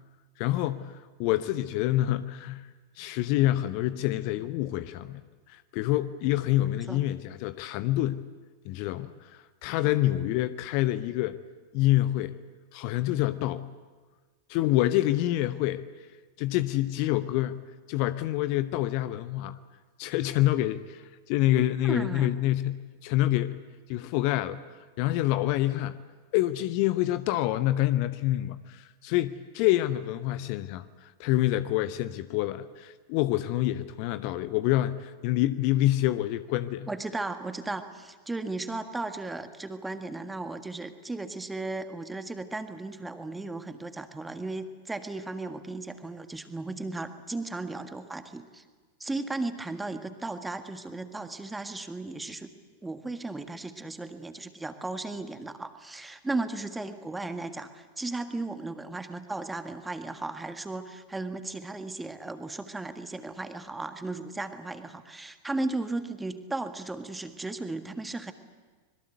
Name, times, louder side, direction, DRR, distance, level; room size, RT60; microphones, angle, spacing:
voice 1, 0.4-2.7 3.0-5.2 5.5-8.2 8.6-11.4 11.7-12.3 12.7-13.7 14.5-15.8 16.4-17.6 17.9-19.6 20.0-23.6 23.9-24.6 25.0-26.0 26.3-36.9, left 15 dB, 45° left, 13 dB, 0.8 m, -27 dB
voice 2, 21.6-22.3 36.9-48.6 49.0-52.5 52.8-68.3, right 2 dB, 10° right, 8 dB, 1.7 m, -35 dB
25.5 x 22.0 x 8.3 m, 1.4 s
figure-of-eight pair, 90°, 0 cm